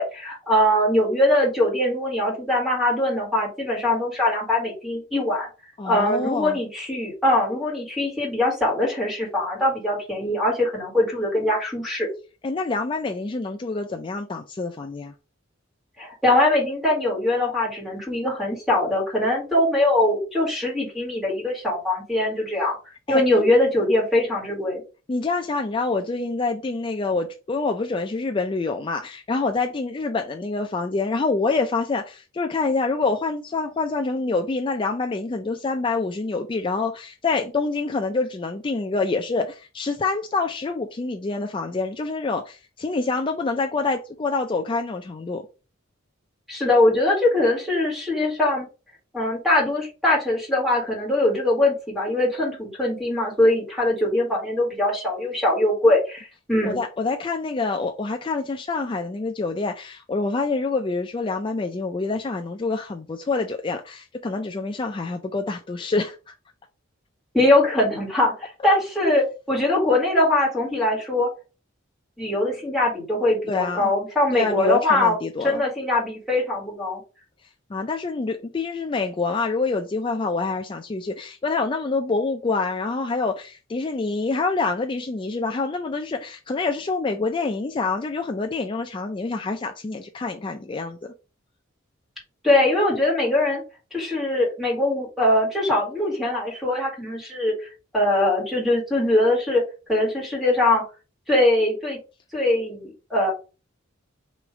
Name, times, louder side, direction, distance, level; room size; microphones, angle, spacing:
voice 1, 0.0-5.5 5.8-12.1 16.0-22.8 23.1-24.8 46.5-48.7 49.1-56.8 67.3-71.3 72.2-75.1 75.4-77.0 92.4-93.6 93.9-97.5 97.9-99.6 99.9-100.8 101.3-102.0 102.3-103.3, left 1 dB, ahead, 1.9 m, -22 dB
voice 2, 5.8-6.6 12.4-15.1 23.1-23.2 25.1-45.5 56.6-66.3 73.5-73.9 74.3-75.6 77.7-91.1, left 3 dB, 25° left, 0.3 m, -26 dB
3.2 x 3.0 x 4.7 m
head